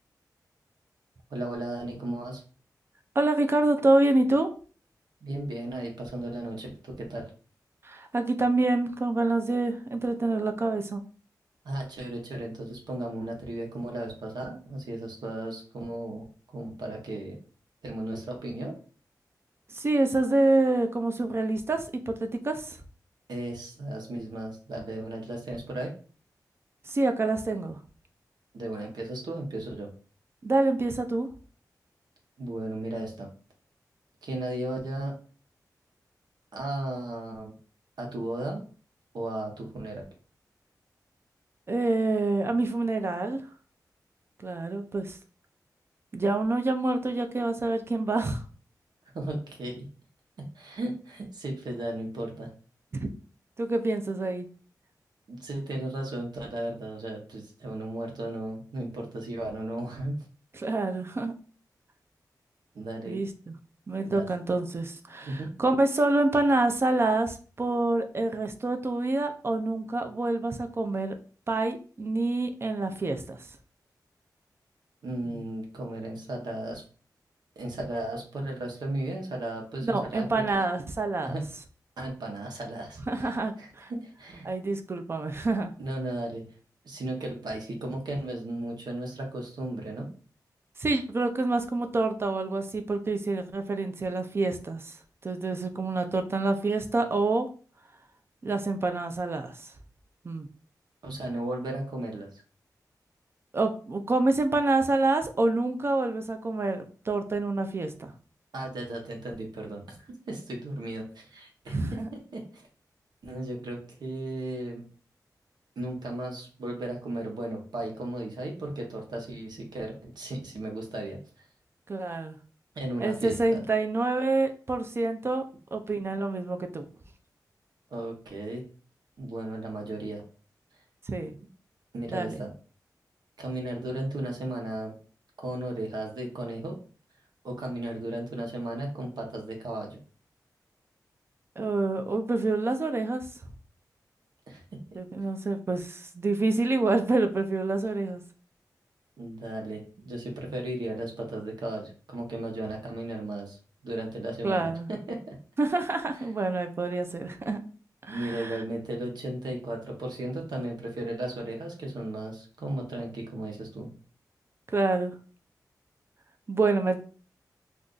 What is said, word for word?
Hola, hola Dani, ¿cómo vas? Hola Ricardo, ¿todo bien? ¿Y tú? Bien, bien, ahí pasando la noche. ¿Tú qué tal? Aquí también, con ganas de entretener la cabeza. Ah, chévere, chévere. Entonces pongamos una trivia como la vez pasada. Así esas cosas como, como para que demos nuestra opinión. Sí, esas de como surrealistas, hipotéticas. Esas mismas, dale de una, las tienes por ahí. Sí, acá las tengo. De una empiezas tú, empiezo yo. Dale, empieza tú. Bueno, mira esta. Que nadie vaya a, a tu boda o a tu funeral. Eh, a mi funeral, claro, pues ya uno ya muerto, ya que va a saber quién va. Ok. Sí, pues ya no importa. ¿Tú qué piensas ahí? Sí, tienes razón, toda la verdad. O sea, pues a uno muerto no, no importa si van o no. Claro, Dale, listo. Me toca vas. entonces. Ujú. ¿Comes solo empanadas saladas por el resto de tu vida o nunca vuelvas a comer pie ni en las fiestas? Mm, comer ensaladas. Ensaladas por el resto de mi vida. Ensalada, pues No, ensalada con queso. empanadas saladas. Ah, empanadas saladas. Ay, discúlpame. No, no, dale. Sino que el país sí como que no es mucho nuestra costumbre, ¿no? Sí, creo que es más como torta o algo así porque dice referencia a las fiestas. Entonces debe ser como una torta en la fiesta o las empanadas saladas. Mm. O sea, no volver a comerlas. O, o comes empanadas saladas o nunca vuelves a comer torta en una fiesta. Ah, ya, ya te entendí, perdón. Estoy dormido. No, yo creo que nunca más volver a comer, bueno, pay como dice ahí, porque torta sí, sí que sí, sí me gustaría. Claro. En una El fiesta. sesenta y nueve por ciento opina lo mismo que tú. Ok, bueno, la mayoría. Sí, Mira dale. esta. Caminar durante una semana con orejas de conejo o caminar durante una semana con patas de caballo. Eh, uy, prefiero las orejas. Yo que no sé, pues difícil igual, pero prefiero las orejas. Dale, yo sí preferiría las patas de caballo, como que me ayudan a caminar más durante la semana. Claro. Bueno, ahí podría ser. Mira, igualmente el ochenta y cuatro por ciento también prefiere las orejas, que son más como tranqui, como dices tú. Claro. Bueno, me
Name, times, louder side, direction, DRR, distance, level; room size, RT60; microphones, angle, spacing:
voice 1, 1.3-2.4 5.2-7.3 11.6-16.3 16.5-17.4 17.8-18.8 23.3-25.9 28.5-29.9 32.4-33.3 34.2-35.1 36.5-37.5 38.0-38.6 39.1-40.0 49.1-49.9 50.5-52.5 55.3-60.2 62.7-63.2 64.0-64.3 65.2-65.5 75.0-76.8 77.6-80.6 81.2-81.4 82.0-84.5 85.8-86.5 86.8-90.1 101.0-102.4 108.5-112.7 113.2-114.8 115.8-121.2 122.7-123.6 127.9-128.6 129.2-130.2 131.9-132.5 133.4-134.9 135.4-136.8 137.4-140.0 144.5-144.6 149.2-153.6 153.8-155.4 158.1-163.9, right 1 dB, 85° right, 1 dB, 0.9 m, -35 dB
voice 2, 3.2-4.5 7.8-11.0 19.7-22.8 26.9-27.8 30.4-31.3 41.7-43.4 44.4-45.2 46.1-48.4 52.9-53.1 53.6-54.5 60.6-61.3 63.1-63.5 63.9-71.1 71.5-73.5 75.3-75.4 79.8-81.3 83.1-83.9 84.4-85.7 90.8-95.0 95.2-97.5 98.4-99.7 100.2-100.5 103.5-108.1 111.7-112.1 121.9-122.4 123.0-125.4 125.7-126.9 131.1-131.3 132.1-132.4 141.6-143.2 145.0-148.2 154.4-154.9 155.6-157.6 158.0-158.6 164.7-165.1 166.5-167.0, right 2 dB, 35° right, 7 dB, 0.4 m, -27 dB
2.6 x 2.4 x 3.7 m, 0.39 s
wide cardioid pair, 130°, 7 cm